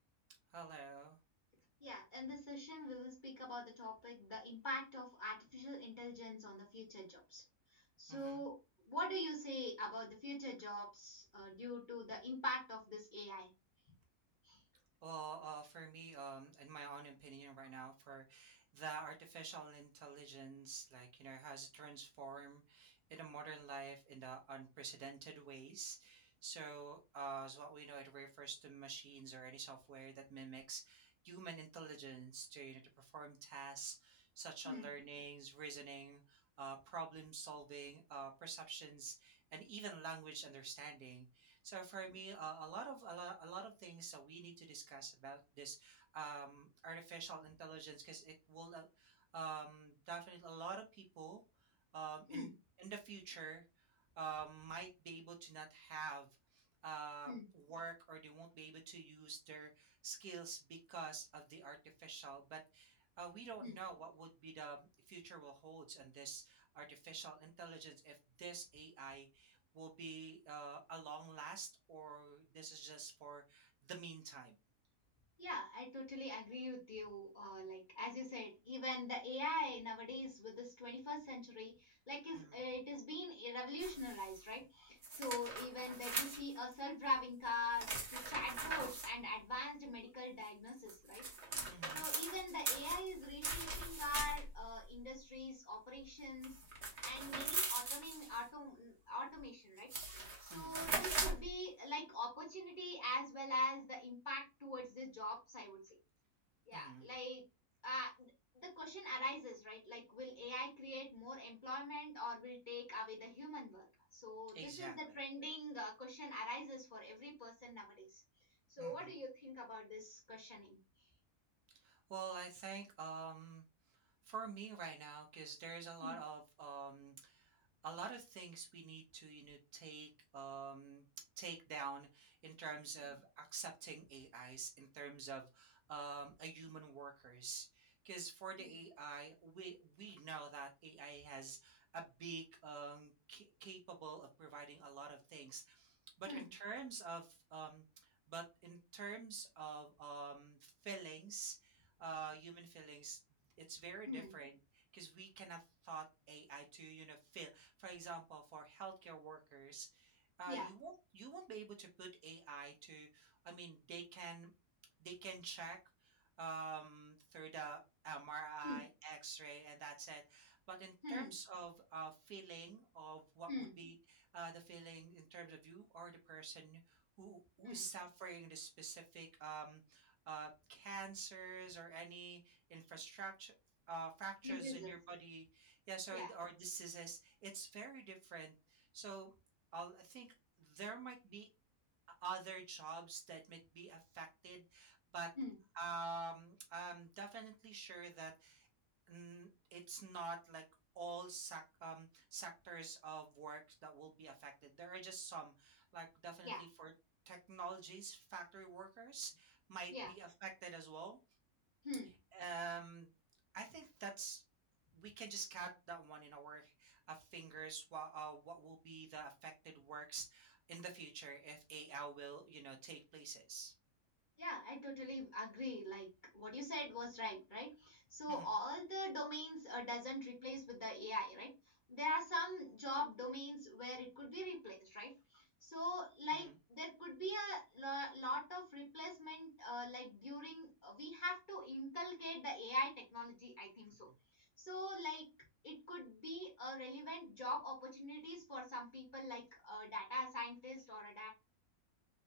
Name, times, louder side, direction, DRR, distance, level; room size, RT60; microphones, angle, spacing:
voice 1, 0.5-1.2 8.1-8.4 15.0-51.4 51.9-53.6 54.2-56.3 56.5-74.5 82.3-82.6 91.7-92.0 100.5-100.7 106.7-107.1 114.5-114.9 118.8-119.1 121.8-123.6 124.3-127.5 127.8-131.0 131.4-147.8 148.3-153.2 153.7-164.5 165.0-165.8 166.0-173.5 173.8-183.5 183.9-189.3 189.7-190.3 190.6-191.5 192.2-195.3 195.7-198.7 199.1-200.6 201.0-204.5 204.8-206.9 207.3-211.2 212.3-213.1 213.5-214.4 214.9-223.7 228.3-228.5 236.4-236.5, right 5 dB, 80° right, 4 dB, 1.3 m, -49 dB
voice 2, 1.8-7.4 7.7-8.6 8.9-13.5 14.4-14.6 34.6-34.9 52.3-52.5 57.3-57.4 63.6-63.8 75.4-91.2 91.6-96.5 97.0-99.9 100.4-105.8 106.7-107.4 107.8-113.9 114.1-118.2 118.8-120.8 126.0-126.2 138.6-138.7 146.3-146.5 154.1-154.3 160.5-160.7 168.6-168.8 171.0-171.3 173.5-173.7 177.6-177.8 184.4-184.9 186.1-186.3 195.4-195.5 206.4-206.6 209.9-210.1 211.8-212.1 224.4-226.1 226.3-231.5 231.9-244.1 244.6-245.3 245.6-251.3, left 1 dB, 35° left, -2 dB, 1.5 m, -44 dB
sound 1, 83.8-84.4 85.0-86.7 87.8-89.1 90.7-94.6 96.4-98.4 99.4-99.5 99.8-101.5, right 3 dB, 50° right, 1.4 m, -41 dB
4.2 x 3.3 x 2.7 m, 0.26 s
omnidirectional pair, 1.6 m